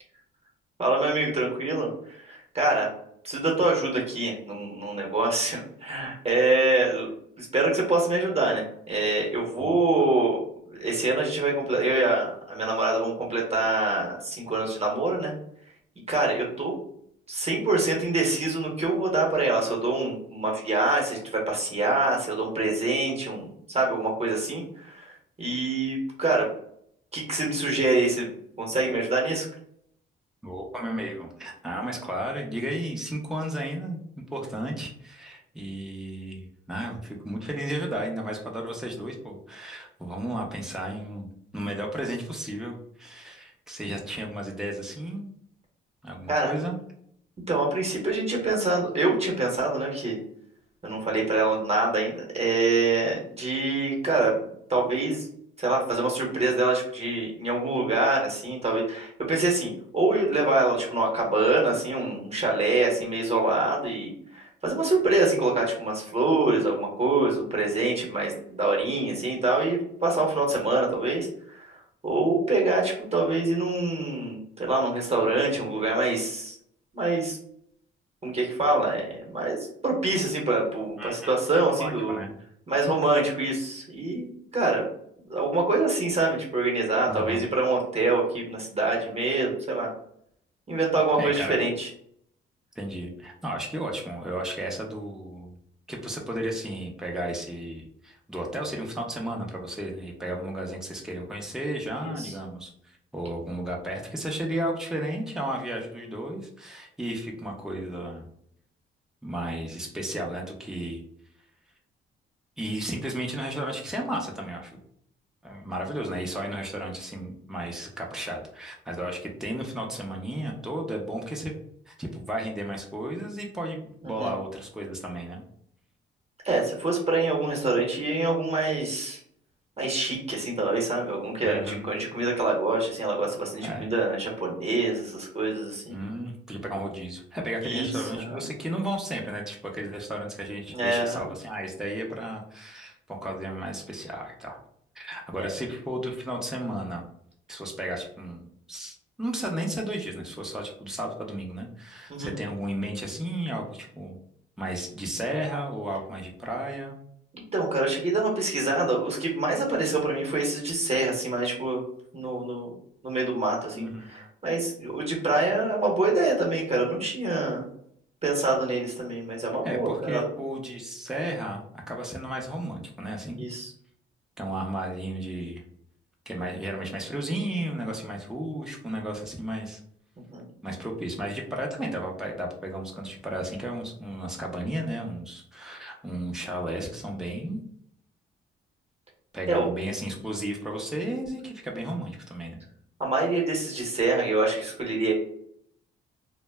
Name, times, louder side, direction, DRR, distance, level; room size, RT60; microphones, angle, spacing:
voice 1, 0.8-2.9 3.2-7.1 7.4-10.4 10.7-15.3 16.1-16.7 17.3-26.5 27.1-28.3 28.6-29.5 46.3-46.5 47.5-50.2 50.8-54.4 54.7-55.3 55.6-71.8 72.0-76.6 76.9-77.4 78.2-82.2 82.7-84.8 85.3-89.9 90.7-91.9 102.1-102.3 124.2-124.3 126.4-129.2 129.8-136.0 137.6-138.4 140.7-141.3 145.4-145.5 152.1-152.3 157.5-161.8 162.1-162.7 163.0-167.7 168.2-170.2 173.4-173.7 180.3-180.5 189.5-189.7 193.0-195.1, right 2 dB, 30° right, -1 dB, 0.9 m, -25 dB
voice 2, 30.4-34.0 34.3-41.3 41.5-45.3 46.0-46.8 81.0-81.4 81.8-82.3 87.1-87.5 91.2-91.6 92.8-95.5 95.9-108.3 109.2-111.0 112.6-114.8 115.4-121.5 121.9-125.4 131.4-131.9 133.6-133.9 135.9-144.6 144.9-147.1 147.5-154.2 154.6-157.0 163.7-164.1 169.6-173.4 174.4-175.6 176.3-179.8 180.6-187.6 189.3-192.6, right 1 dB, 5° right, 0 dB, 0.6 m, -33 dB
2.1 x 2.0 x 3.3 m, 0.67 s
cardioid pair, 90°, 20 cm